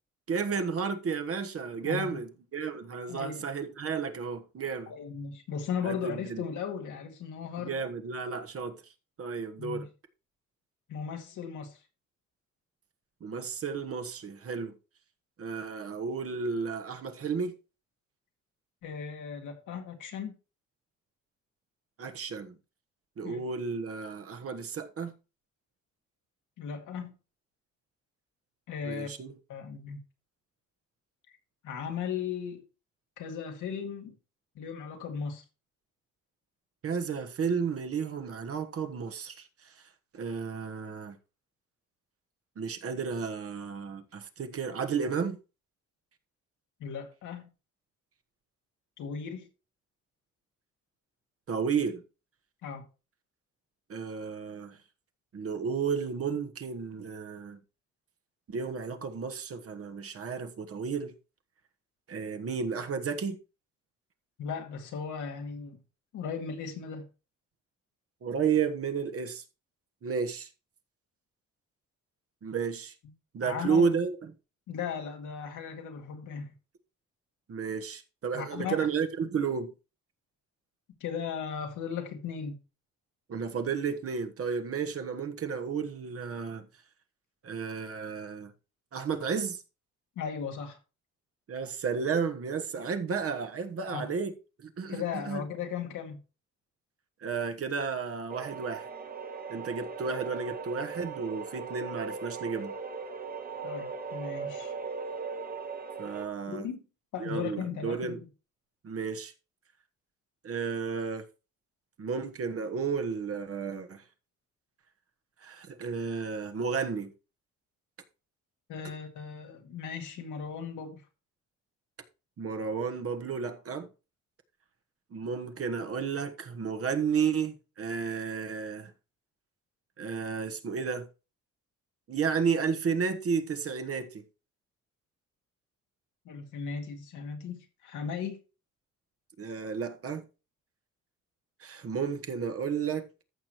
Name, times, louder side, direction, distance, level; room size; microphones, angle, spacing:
voice 1, 0.3-4.9 5.8-6.4 7.6-8.8 9.2-9.9 13.2-14.7 15.4-17.5 22.0-22.5 23.2-25.1 28.8-29.3 36.8-39.7 40.1-41.1 42.6-45.4 51.5-52.0 53.9-54.8 55.3-57.6 58.5-61.1 62.1-63.4 68.2-69.4 70.0-70.5 72.4-72.9 73.3-74.3 77.5-79.7 83.3-86.7 87.4-88.5 88.9-89.6 91.5-94.3 94.6-95.4 97.2-98.9 99.5-102.7 106.0-106.7 107.2-108.2 108.8-109.3 110.4-111.2 112.0-114.0 115.4-117.1 122.4-123.9 125.1-128.9 130.0-131.1 132.1-134.2 139.4-140.2 141.6-143.2, right 5 dB, 50° right, 1.3 m, -32 dB
voice 2, 1.8-2.2 3.1-3.4 4.9-7.7 9.6-9.9 10.9-11.8 18.8-20.4 23.2-23.4 26.6-27.1 28.7-29.1 29.5-30.0 31.6-32.6 33.2-34.1 34.6-35.4 46.8-47.5 49.0-49.5 52.6-52.9 64.4-65.8 66.1-67.1 73.4-73.8 74.7-76.5 78.3-78.8 81.0-82.6 90.2-90.8 93.9-94.1 94.9-96.2 103.6-104.7 106.5-106.8 107.1-108.2 118.7-121.0 136.3-138.4, left 6 dB, 80° left, 2.1 m, -37 dB
sound 1, 98.3-106.3, right 5 dB, 30° right, 1.3 m, -38 dB
14.0 x 6.1 x 3.1 m
cardioid pair, 90°, 30 cm